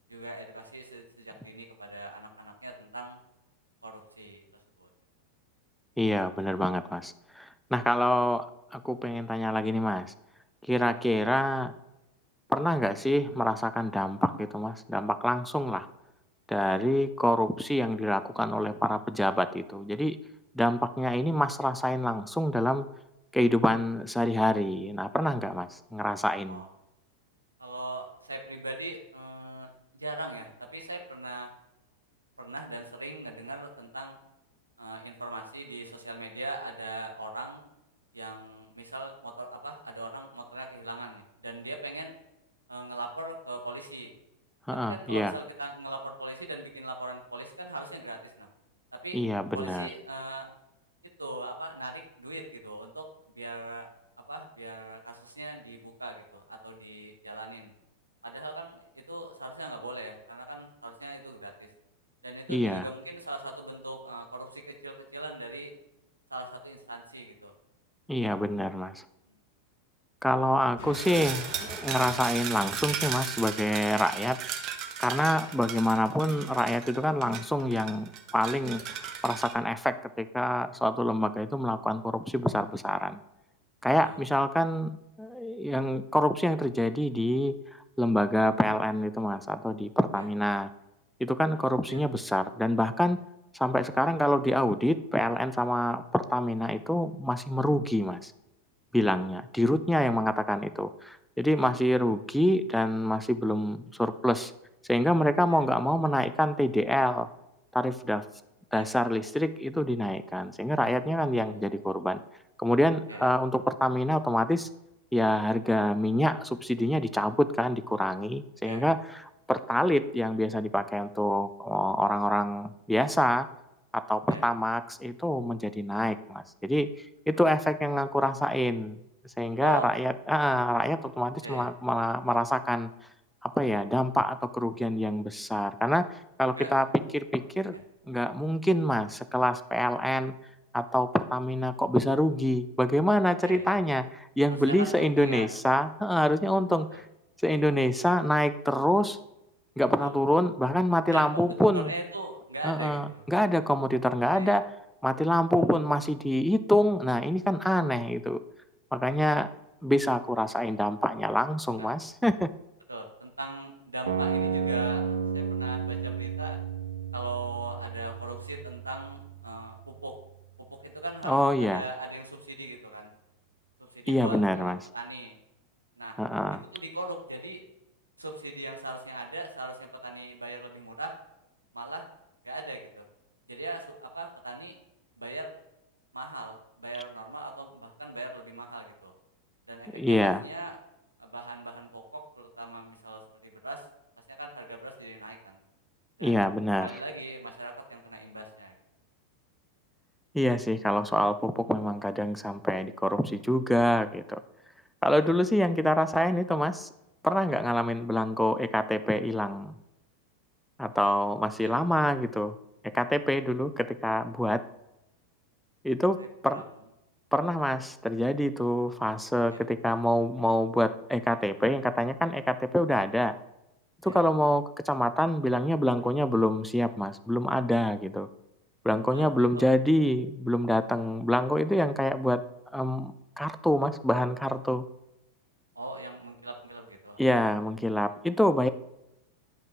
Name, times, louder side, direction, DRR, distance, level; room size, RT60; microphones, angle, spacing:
voice 1, 0.1-3.2 3.8-4.4 4.8-4.9 10.8-10.9 16.6-16.8 26.5-26.7 27.6-29.7 30.0-31.5 32.4-34.2 34.8-37.6 38.1-42.2 42.7-44.1 44.9-48.5 49.0-49.2 49.5-50.5 51.2-53.0 53.4-53.9 54.3-57.7 58.2-61.7 62.2-65.7 66.3-67.5 75.4-75.5 84.0-84.2 91.9-92.0 93.8-94.1 101.5-101.7 105.5-105.6 108.7-108.8 111.4-111.9 113.1-113.3 118.6-118.9 124.3-124.4 129.6-129.9 131.4-131.7 136.6-136.7 143.4-143.7 144.5-145.5 146.7-147.0 150.0-150.1 151.1-151.4 151.7-153.3 154.3-154.6 161.8-161.9 162.9-166.6 167.1-170.1 170.8-173.1 173.8-175.4 176.0-176.2 176.7-177.6 178.2-181.1 181.7-182.1 182.4-183.0 183.5-184.7 185.2-185.6 186.1-189.1 189.7-190.8 191.2-193.8 194.3-195.6 196.2-196.5 196.8-198.7 205.2-205.3 211.0-211.1 211.6-211.7 216.2-216.6 219.5-219.6 224.0-224.2 229.1-229.6 235.7-237.2, right 2 dB, 80° right, 4 dB, 1.1 m, -39 dB
voice 2, 6.0-8.5 8.7-10.1 10.7-11.7 12.5-15.9 16.5-20.2 20.5-22.9 23.3-26.6 44.7-45.3 49.1-49.9 62.5-62.9 68.1-69.0 70.2-74.4 75.0-83.2 83.8-87.6 88.0-90.7 91.2-93.2 93.5-98.3 98.9-104.5 104.9-107.3 107.7-108.2 108.7-112.2 112.6-114.7 115.1-119.2 119.5-123.5 123.9-126.9 127.3-129.0 129.4-132.9 133.4-136.1 136.4-136.9 137.1-137.8 138.1-140.3 140.7-146.9 147.4-149.2 149.8-151.9 152.6-154.7 155.0-158.4 158.9-159.5 159.8-162.5 171.2-171.8 174.1-174.8 176.2-176.6 190.0-190.4 196.2-196.9 200.3-204.4 205.0-206.9 207.2-209.7 210.8-212.6 212.8-214.7 215.8-216.6 217.3-223.3 224.0-228.3 228.8-232.4 232.7-234.8 237.2-238.7, left 1 dB, ahead, 12 dB, 0.5 m, -26 dB
Explosion, 70.8-73.8, left 4 dB, 60° left, 1.3 m, -46 dB
sound 1, 70.9-79.6, right 8 dB, 40° right, 0.9 m, -36 dB
sound 2, 164.1-170.1, right 7 dB, 65° right, 0.7 m, -32 dB
10.5 x 5.3 x 3.6 m, 0.89 s
figure-of-eight pair, 90°, 0 cm